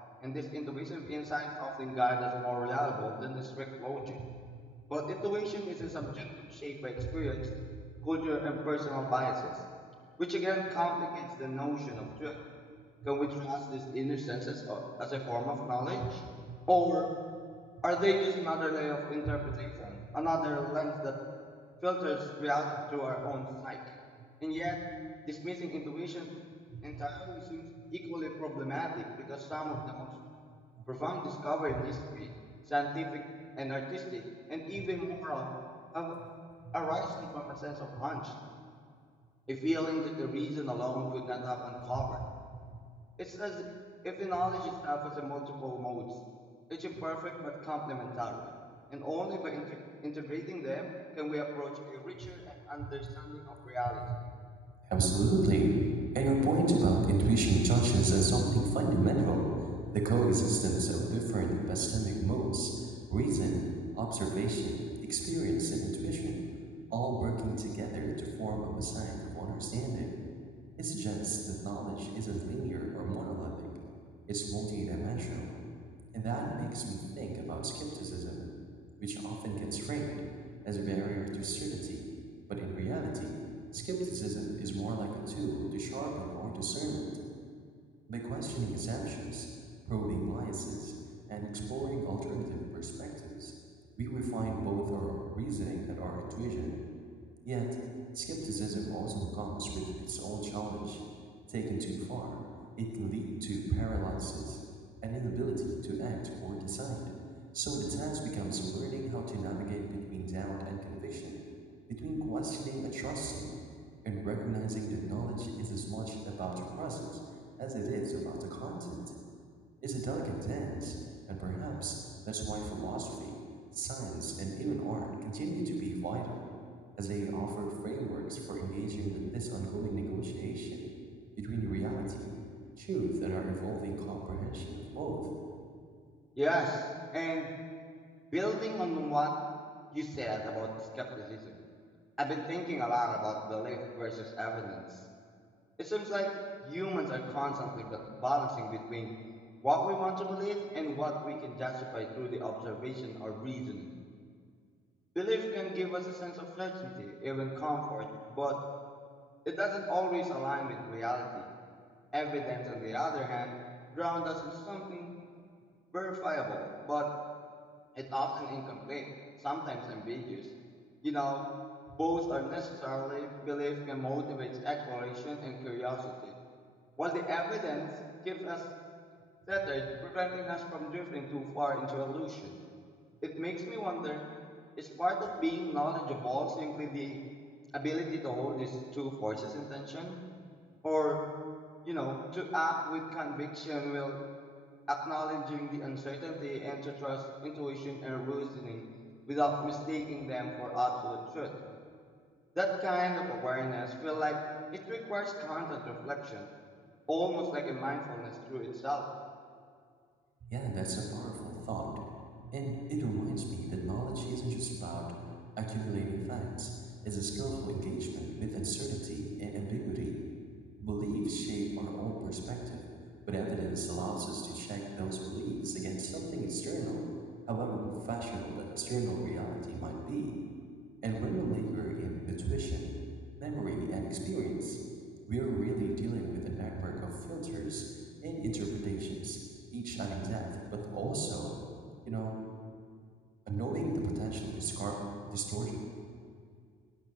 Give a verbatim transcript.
And this intuitive insight often guide us more reliable than the strict logic. But intuition is a subjective shaped by experience, culture, and personal biases, which again complicates the notion of truth. Can we trust these inner senses o- as a form of knowledge? Or are they just another layer of interpretation, another lens that filters reality through our own psyche? And yet, dismissing intuition entirely seems equally problematic because some of the most profound discovery in history, scientific and artistic, and even moral, have arisen from a sense of hunch, a feeling that the reason alone could not have uncovered. It's as if the knowledge itself has a multiple modes, each imperfect but complementary, and only by inte- integrating them can we approach a richer and understanding of reality. Absolutely. And your point about intuition touches on something fundamental, the coexistence of different epistemic modes, reason, observation, experience, and intuition, all working together to form a mosaic of understanding. It suggests that knowledge isn't linear or monolithic, it's multidimensional. And that makes me think about skepticism, which often gets framed as a barrier to certainty. But in reality, skepticism is more like a tool to sharpen our discernment. By questioning assumptions, probing biases, and exploring alternative perspectives, we refine both our reasoning and our intuition. Yet, skepticism also comes with its own challenge. Taken too far, it can lead to paralysis, an inability to act or decide. So the task becomes learning how to navigate between doubt and conviction, between questioning and trusting, and recognizing that knowledge is as much about the process as it is about the content. It's a delicate dance, and perhaps that's why philosophy, science, and even art continue to be vital, as they offer frameworks for engaging with this ongoing negotiation between reality, truth, and our evolving comprehension of both. Yes, and building on what you said about skepticism, I've been thinking a lot about belief versus evidence. It seems like humans are constantly ba- balancing between what we want to believe and what we can justify through the observation or reasoning. Belief can give us a sense of certainty, even comfort, but it doesn't always align with reality. Evidence, on the other hand, grounds us in something verifiable, but it often incomplete, sometimes ambiguous. You know, both are necessarily belief can motivate exploration and curiosity, while the evidence keeps us tethered, preventing us from drifting too far into illusion. It makes me wonder, is part of being knowledgeable simply the ability to hold these two forces in tension? Or, you know, to act with conviction while acknowledging the uncertainty and to trust intuition and reasoning without mistaking them for absolute truth. That kind of awareness feel like it requires constant reflection, almost like a mindfulness through itself. Yeah, that's a powerful thought. And it reminds me that knowledge isn't just about accumulating facts, it's a skillful engagement with uncertainty and ambiguity. Beliefs shape our own perspective, but evidence allows us to check those beliefs against something external, however professional that external reality might be. And when we layer in intuition, memory, and experience, we are really dealing with a network of filters and interpretations, each adding depth, but also, you know, knowing the potential discar- distortion.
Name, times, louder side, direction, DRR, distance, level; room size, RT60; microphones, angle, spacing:
voice 1, 0.2-4.2 4.9-7.4 8.0-9.6 10.2-12.4 13.0-16.2 16.7-17.1 17.8-21.1 21.8-23.9 24.4-24.8 25.3-26.3 26.8-27.6 27.9-30.1 30.9-32.3 32.7-33.2 33.6-34.2 34.5-35.5 35.9-36.1 36.7-38.3 39.5-42.2 43.2-43.6 44.0-46.2 46.7-48.5 48.9-54.0 76.5-76.6 136.4-137.5 138.3-139.3 139.9-140.7 140.9-141.6 142.2-145.0 145.8-146.3 146.6-149.1 149.6-153.9 155.1-158.5 159.4-161.4 162.1-163.5 163.9-165.1 165.9-167.0 167.9-169.0 169.4-170.5 171.0-171.4 172.0-176.3 177.0-177.9 178.2-178.7 179.5-182.6 183.2-184.2 184.8-187.2 187.7-190.2 190.8-191.2 191.8-194.2 194.9-198.8 199.3-201.5 202.5-204.3 204.9-206.5 207.1-209.0, equal, ahead, -5 dB, 3.4 m, -35 dB
voice 2, 7.0-7.6 16.0-16.1 16.5-16.6 19.2-19.6 20.0-20.1 26.7-27.1 34.8-34.9 36.6-36.7 41.9-42.0 42.7-42.8 52.2-52.4 52.8-53.1 54.8-63.6 63.9-66.4 66.9-70.1 70.8-73.7 74.3-75.5 76.1-78.5 79.0-80.2 80.6-82.1 82.5-83.4 83.7-87.1 88.1-89.5 89.9-91.0 91.3-93.5 94.0-96.8 97.4-97.7 98.1-101.0 101.5-102.4 102.8-104.6 105.0-107.0 107.5-111.4 112.0-113.5 114.0-117.2 117.6-119.0 119.8-121.0 121.3-123.4 123.7-126.4 127.0-130.9 131.4-132.3 132.8-135.3 210.4-212.1 212.4-215.3 215.6-220.1 220.8-222.8 223.3-227.0 227.5-230.3 231.0-232.9 233.4-234.8 235.3-237.8 238.2-239.4 239.7-241.6 242.1-242.3 243.5-245.7, right 3 dB, 55° right, 2 dB, 5.4 m, -34 dB
24.5 x 18.0 x 7.9 m, 2.1 s
cardioid pair, 110°, 17 cm